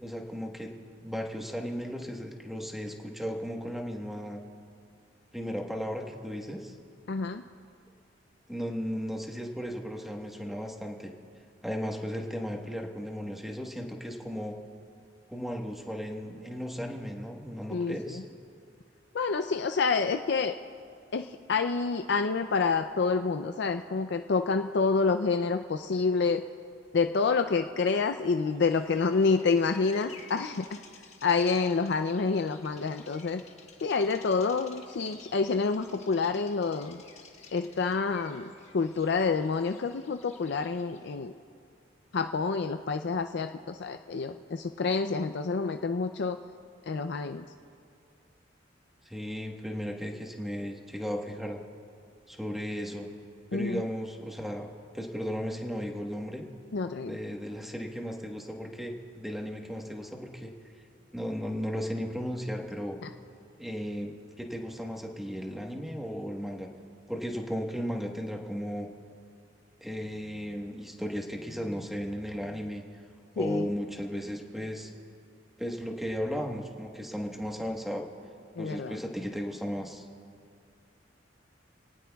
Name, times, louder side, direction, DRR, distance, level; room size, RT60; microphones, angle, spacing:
voice 1, 0.0-0.7 1.0-4.4 5.3-6.7 8.5-11.1 11.6-14.6 15.3-18.2 49.0-51.6 52.3-53.1 53.5-56.4 57.0-60.5 61.1-63.0 63.6-66.7 67.1-68.9 69.8-72.8 73.3-74.9 75.6-78.1 78.6-80.0, equal, ahead, 1 dB, 1.3 m, -35 dB
voice 2, 7.1-7.4 17.7-18.2 19.1-20.5 21.1-26.4 26.9-30.8 31.2-33.4 33.8-37.0 37.5-41.3 42.1-46.4 46.9-47.4 53.5-53.9 56.7-57.1 63.0-63.1 73.4-73.7 78.6-79.0, left 4 dB, 65° left, 7 dB, 0.5 m, -28 dB
Bird vocalization bird call bird song, 28.5-41.2, left 5 dB, 35° left, 1.4 m, -54 dB
28.0 x 18.5 x 2.3 m, 2.3 s
head